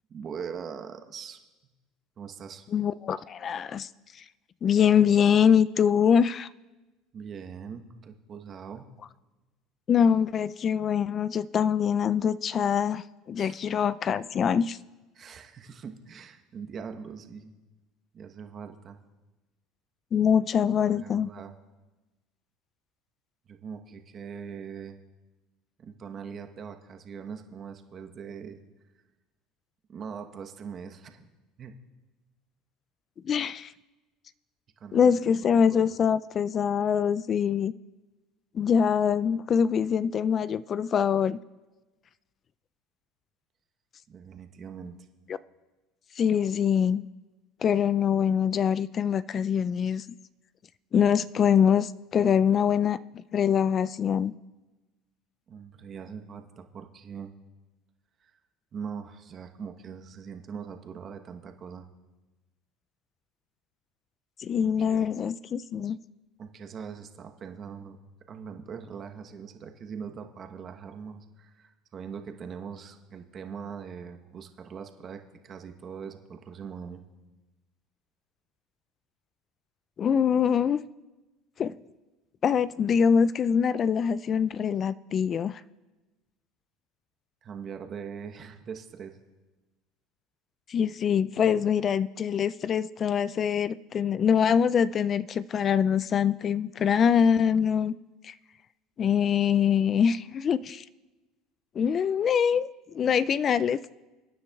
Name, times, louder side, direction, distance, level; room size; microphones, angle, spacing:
voice 1, 0.1-1.4 2.2-2.6 7.1-8.9 13.4-13.6 15.1-17.5 18.1-19.0 20.9-21.5 23.5-25.0 25.8-28.6 29.9-31.3 31.6-31.8 34.8-35.1 35.4-36.0 44.1-44.9 55.5-57.4 58.2-58.3 58.7-61.9 64.6-65.1 66.4-68.0 68.3-77.0 87.4-89.2, right 6 dB, 40° right, 1.0 m, -41 dB
voice 2, 2.7-3.9 4.6-6.5 9.9-14.8 20.1-21.3 33.2-33.7 34.9-37.7 38.5-41.4 46.2-47.1 47.6-50.1 50.9-53.0 53.3-54.3 64.4-66.0 80.0-80.8 81.6-81.7 82.4-85.6 90.7-97.9 98.2-98.3 99.0-100.8 101.8-103.8, left 7 dB, 40° left, 0.3 m, -24 dB
23.0 x 9.6 x 2.3 m
hypercardioid pair, 85°, 0 cm